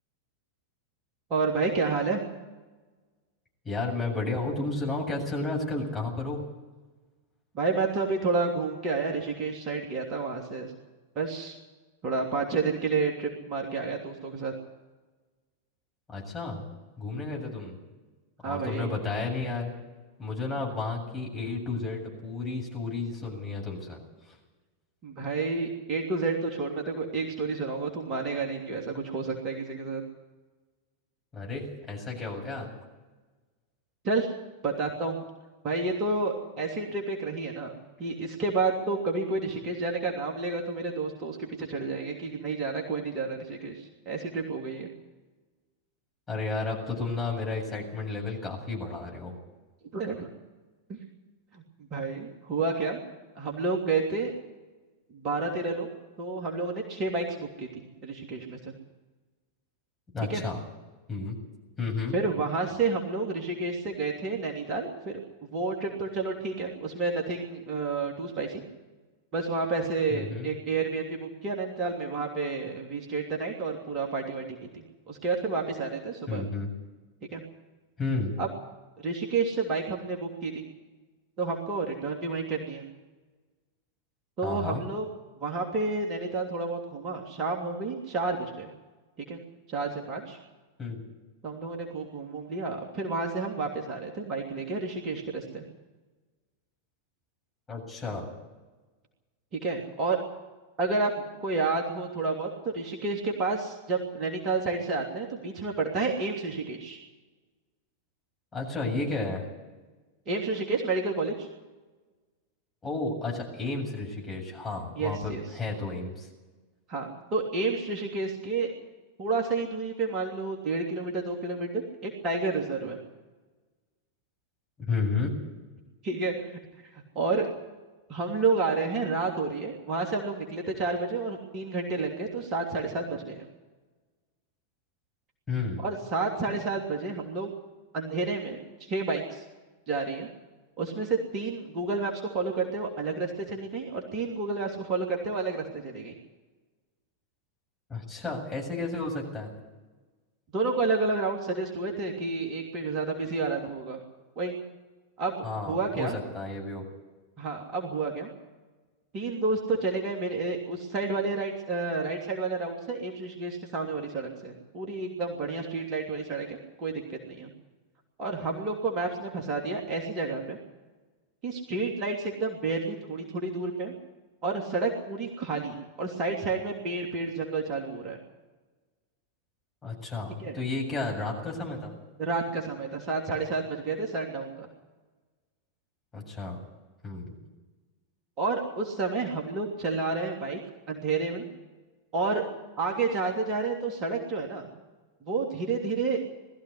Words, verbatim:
और भाई क्या हाल है। यार मैं बढ़िया हूँ। तुम सुनाओ क्या चल रहा है आजकल, कहाँ पर हो? भाई मैं तो अभी थोड़ा घूम के आया, ऋषिकेश साइड गया था, वहां से बस थोड़ा पाँच छः दिन के लिए ट्रिप मार के आ गया दोस्तों के साथ। अच्छा, घूमने गए थे तुम? हाँ और तुमने भाई। बताया नहीं यार। मुझे ना वहाँ की ए टू जेड पूरी स्टोरी सुननी है तुमसे। भाई ए टू जेड तो छोड़, मैं तेरे को एक स्टोरी सुनाऊंगा, तू मानेगा नहीं कि ऐसा कुछ हो सकता है किसी के साथ। अरे, ऐसा क्या हो गया? चल बताता हूँ। भाई ये तो ऐसी ट्रिप एक रही है ना कि इसके बाद तो कभी कोई ऋषिकेश जाने का नाम लेगा तो मेरे दोस्त तो उसके पीछे चढ़ जाएंगे कि नहीं जाना, कोई नहीं जा रहा ऋषिकेश, ऐसी ट्रिप हो गई है। अरे यार, अब तो तुम ना मेरा एक्साइटमेंट लेवल काफ़ी बढ़ा रहे हो। भाई हुआ क्या, हम लोग गए थे बारह तेरह लोग। तो हम लोगों ने छह बाइक्स बुक की थी ऋषिकेश में से। ठीक है। अच्छा। हम्म। हम्म। हम्म। फिर वहां से हम लोग ऋषिकेश से गए थे नैनीताल। फिर वो ट्रिप तो चलो ठीक है, उसमें नथिंग टू स्पाइसी। बस वहां पे ऐसे हम्म। हम्म। एक एयरबीएनबी बुक किया नैनीताल में, वहां पे वी स्टेड द नाइट और पूरा पार्टी वार्टी की थी। उसके बाद फिर वापस आने थे सुबह। हम्म। हम्म। ठीक है। हम्म। अब ऋषिकेश से बाइक हमने बुक की थी, तो हमको रिटर्न भी वहीं करनी है। तो हाँ हम हाँ। लोग वहां पे नैनीताल थोड़ा बहुत घूमा, शाम हो गई, चार बज गए। ठीक है, चार से पाँच। हम्म। तो हम लोगों ने खूब घूम घूम लिया, फिर वहां से हम वापस आ रहे थे बाइक लेके ऋषिकेश के रास्ते। अच्छा। ठीक है। और अगर आपको याद हो थोड़ा बहुत, तो ऋषिकेश के पास जब नैनीताल साइड से आते हैं तो बीच में पड़ता है एम्स ऋषिकेश। अच्छा, ये क्या है? AIIMS Rishikesh medical college. ओ अच्छा, एम्स ऋषिकेश, हाँ वहाँ यस पर यस। है तो एम्स। हाँ, तो एम्स ऋषिकेश के थोड़ा सा ही दूरी पे, मान लो डेढ़ किलोमीटर दो किलोमीटर, एक टाइगर रिजर्व है। हम्म। ठीक है। और हम लोग आ रहे हैं, रात हो रही है, वहां से हम लोग निकले थे चार बजे, और तीन घंटे लग गए, तो सात साढ़े सात बज रहे हैं। हम्म। और सात साढ़े सात बजे हम लोग अंधेरे में, छह बाइक्स जा रही हैं, उसमें से तीन गूगल मैप्स को फॉलो करते हुए अलग रास्ते चली गई, और तीन गूगल मैप्स को फॉलो करते हुए अलग रास्ते चली गई। अच्छा, ऐसे कैसे हो सकता है? दोनों को अलग अलग राउट सजेस्ट हुए थे कि एक पे ज्यादा बिजी आ रहा था होगा वही। अब हाँ, हुआ हो क्या। सकता है ये भी हो। हाँ, अब हुआ क्या, तीन दोस्त तो चले गए मेरे ए, उस साइड वाले राइट राइट साइड वाले राउट से, एम्स ऋषिकेश के सामने वाली सड़क से, पूरी एकदम बढ़िया स्ट्रीट लाइट वाली सड़क है, कोई दिक्कत नहीं है। और हम लोग को मैप्स ने फंसा दिया ऐसी जगह पे कि स्ट्रीट लाइट्स एकदम बेयरली थोड़ी थोड़ी दूर पे, और सड़क पूरी खाली, और साइड साइड में पेड़ पेड़ जंगल चालू हो रहा है। अच्छा, ठीक है। तो ये क्या रात का समय था? रात का समय था, सात साढ़े सात बज गए थे, सनडाउन था। अच्छा। हम्म। और उस समय हम लोग चला रहे हैं बाइक अंधेरे में, और आगे जाते जा रहे हैं तो सड़क जो है ना, वो धीरे धीरे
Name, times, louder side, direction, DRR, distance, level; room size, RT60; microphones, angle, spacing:
voice 1, 1.3-2.2 7.5-10.7 11.1-11.6 12.0-14.5 17.3-17.4 18.4-18.9 25.0-30.0 34.0-34.3 34.6-35.2 35.6-44.9 49.9-50.3 50.9-51.0 51.5-51.6 51.9-53.0 53.3-54.3 55.1-55.9 56.2-58.7 60.3-60.4 62.1-65.2 65.5-68.6 69.3-74.4 74.7-76.4 77.3-77.4 78.4-78.5 79.0-80.7 81.4-82.8 84.4-85.1 85.4-88.7 89.3-89.4 89.7-90.4 91.4-95.6 99.5-100.2 100.8-107.0 110.3-111.5 114.9-115.4 116.9-118.7 119.2-123.0 126.0-126.6 127.1-127.5 128.1-133.4 135.8-137.5 137.9-139.4 139.9-140.3 140.8-146.1 150.5-154.0 154.4-154.6 155.2-156.1 157.4-158.3 159.1-167.5 168.2-170.6 171.4-173.9 174.4-178.2 180.4-180.6 182.2-184.7 188.4-190.6 190.9-191.5 192.1-192.4 192.8-194.7 195.2-196.2, right 3 dB, 35° right, 1 dB, 3.2 m, -30 dB
voice 2, 3.6-6.4 16.1-16.6 17.0-17.8 18.4-19.7 20.2-24.0 31.3-32.7 46.3-49.3 60.1-60.6 61.1-61.4 61.8-62.1 70.1-70.5 76.3-76.7 78.0-78.3 84.4-84.8 90.8-91.0 97.7-98.3 108.5-109.5 112.8-116.3 124.9-125.3 135.5-135.8 147.9-149.5 155.4-156.8 179.8-181.9 186.1-186.6 187.0-187.4, left 3 dB, 15° left, -1 dB, 7.8 m, -32 dB
20.5 x 14.5 x 9.8 m, 1.2 s
figure-of-eight pair, 90°, 0 cm